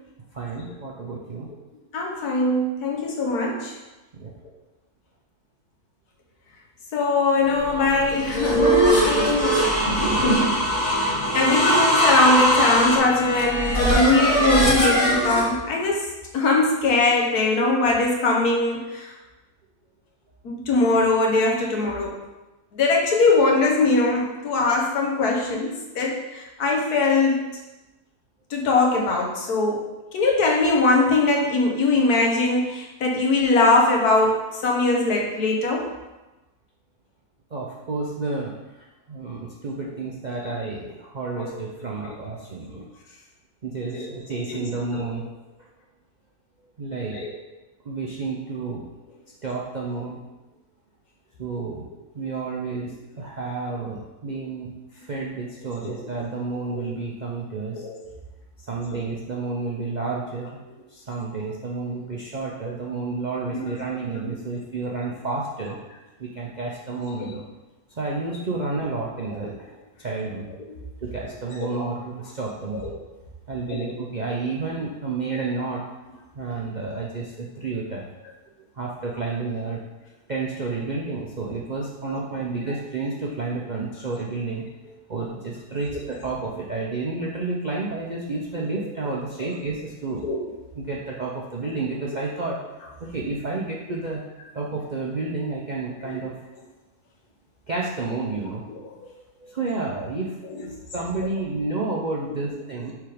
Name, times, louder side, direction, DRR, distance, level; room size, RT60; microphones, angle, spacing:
voice 1, 0.3-1.5 4.1-4.3 14.8-14.9 37.5-38.5 39.1-42.8 43.6-45.3 46.8-47.2 47.8-48.8 49.4-50.2 51.4-51.9 52.1-57.8 58.7-60.6 60.9-65.8 66.2-67.4 67.9-69.5 70.0-70.5 71.0-72.9 73.5-75.8 76.3-78.0 78.8-79.8 80.3-84.7 85.1-90.2 90.8-92.6 93.0-94.2 94.5-96.3 97.7-98.6 99.4-100.4 100.9-102.9, right 3 dB, 55° right, -3 dB, 0.5 m, -30 dB
voice 2, 1.9-3.8 6.9-8.7 9.0-9.7 10.3-19.1 20.4-22.2 22.7-27.4 28.5-35.9 40.4-40.5 40.8-40.9 41.4-41.5 42.0-42.2 42.7-42.8 43.9-44.1 44.5-44.9 47.1-47.3 55.8-56.0 56.7-56.8 57.8-58.0 58.9-59.0 63.5-63.7 67.2-67.3 70.7-70.8 71.6-71.8 72.7-72.9 73.7-73.9 82.1-82.2 89.4-89.5 90.2-90.4 96.0-96.1 98.7-98.8 100.5-100.7, left 3 dB, 75° left, 0 dB, 1.6 m, -22 dB
sound 1, 7.6-13.0, equal, 55° left, 2.1 m, -22 dB
sound 2, 7.9-15.4, equal, 20° left, 1.4 m, -22 dB
6.3 x 3.5 x 4.9 m, 1.0 s
omnidirectional pair, 1.6 m